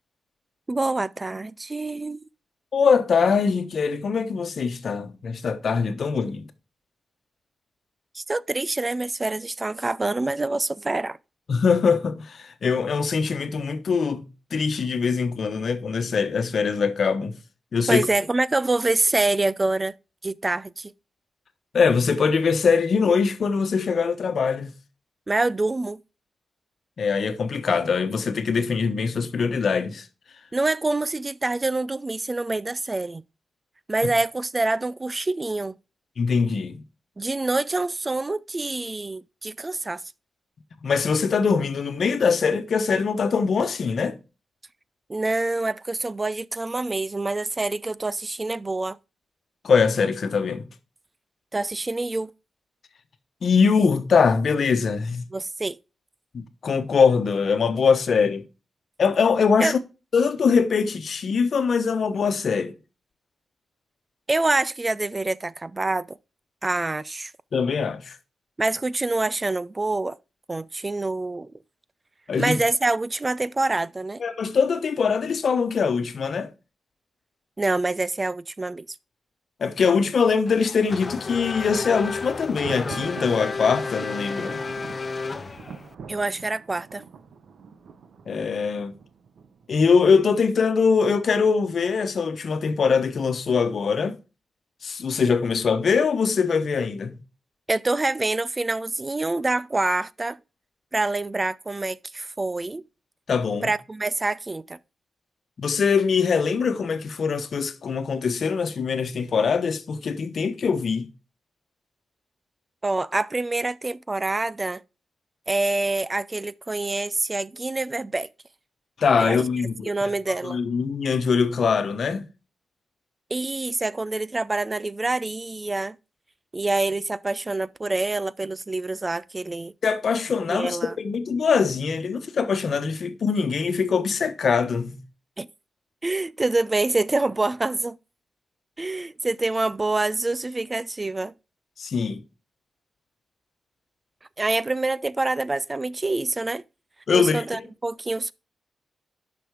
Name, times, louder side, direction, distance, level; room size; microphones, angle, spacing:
voice 1, 0.7-2.3 8.1-11.2 17.9-19.9 20.2-20.9 25.3-26.0 30.5-33.2 33.9-35.8 37.2-40.0 45.1-49.0 51.5-52.3 55.3-55.8 59.6-59.7 64.3-66.2 66.6-67.3 68.6-70.2 70.5-71.5 72.4-74.2 77.6-78.9 86.1-87.0 97.7-100.4 100.9-102.8 103.6-104.8 112.8-114.8 115.5-118.3 119.2-119.4 119.8-120.6 123.3-126.0 126.5-129.7 130.5-130.9 135.4-135.5 136.0-138.0 138.8-141.3 144.4-146.6 147.1-148.3, right 2 dB, 25° right, 0.4 m, -26 dB
voice 2, 2.7-6.5 11.5-17.3 17.7-18.1 21.7-24.7 27.0-30.1 36.2-36.8 40.8-44.2 49.6-50.7 53.4-55.3 56.3-58.4 59.0-59.8 60.1-62.7 67.5-68.2 72.3-72.6 74.2-76.5 79.6-84.6 88.3-88.9 89.7-94.2 94.8-97.1 103.3-103.7 105.6-111.1 119.0-119.9 120.4-122.3 129.8-135.0 141.8-142.2 147.1-147.4, left 5 dB, 60° left, 1.1 m, -22 dB
Race car auto racing / Accelerating revving vroom, 80.5-85.9, left 4 dB, 40° left, 0.5 m, -32 dB
Thunder, 82.4-90.1, right 6 dB, 75° right, 1.1 m, -43 dB
10.5 x 6.0 x 4.8 m
cardioid pair, 100°, 0 cm